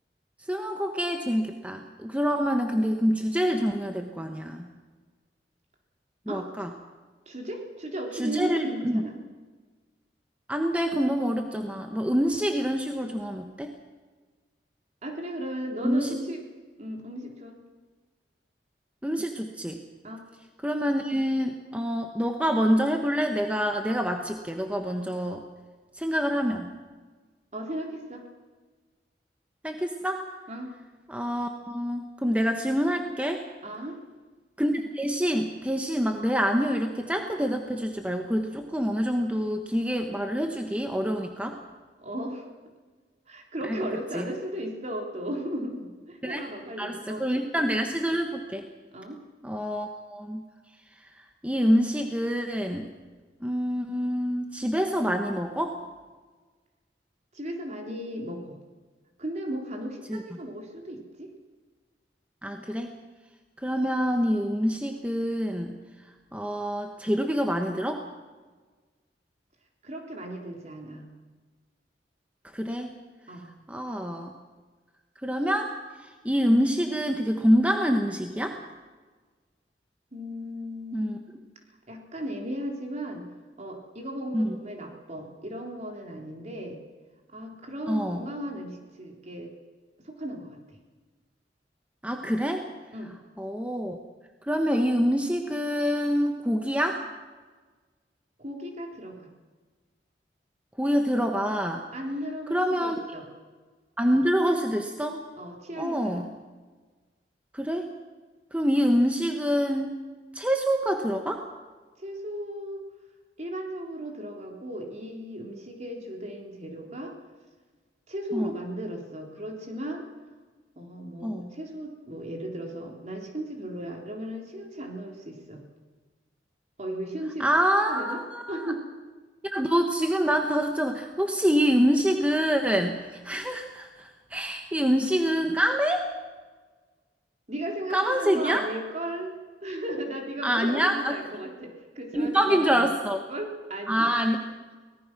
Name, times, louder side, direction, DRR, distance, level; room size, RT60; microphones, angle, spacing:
voice 1, 0.5-4.7 6.3-6.7 8.2-9.0 10.5-13.7 15.8-16.2 19.0-19.8 20.6-25.4 25.9-26.7 29.6-30.2 31.1-33.4 34.6-41.6 43.6-43.8 44.1-44.3 46.2-46.4 46.8-48.6 49.4-50.4 51.4-52.9 53.4-55.8 60.1-60.2 62.4-62.9 63.6-65.8 66.3-68.0 72.5-72.9 73.7-74.3 75.2-75.7 76.2-78.6 80.9-81.2 84.3-84.6 87.9-88.2 92.0-92.6 93.4-94.0 94.5-97.0 100.8-101.9 102.5-103.0 104.0-105.2 105.8-106.3 107.5-107.9 108.5-110.0 110.3-111.4 118.3-118.5 121.2-121.5 127.4-128.7 129.4-136.1 137.9-138.6 140.4-141.1 142.1-143.2 143.9-144.4, equal, 10° right, 4 dB, 1.3 m, -26 dB
voice 2, 7.3-9.2 15.0-16.4 16.8-17.6 20.0-20.3 27.5-28.2 30.5-30.7 33.6-34.0 42.0-42.5 43.3-47.2 48.9-49.2 57.3-58.6 59.2-61.3 69.8-71.1 73.3-73.5 80.1-81.1 81.9-83.3 83.6-86.8 87.3-89.5 90.0-90.6 92.9-93.1 98.4-99.3 101.9-103.2 105.4-106.3 112.0-112.8 113.4-117.1 118.1-120.0 120.8-125.6 126.8-127.5 127.9-128.2 128.5-128.9 137.5-139.3 139.6-142.9 143.3-144.1, right 1 dB, 40° right, 2 dB, 3.7 m, -36 dB
24.5 x 18.5 x 6.1 m, 1.4 s
head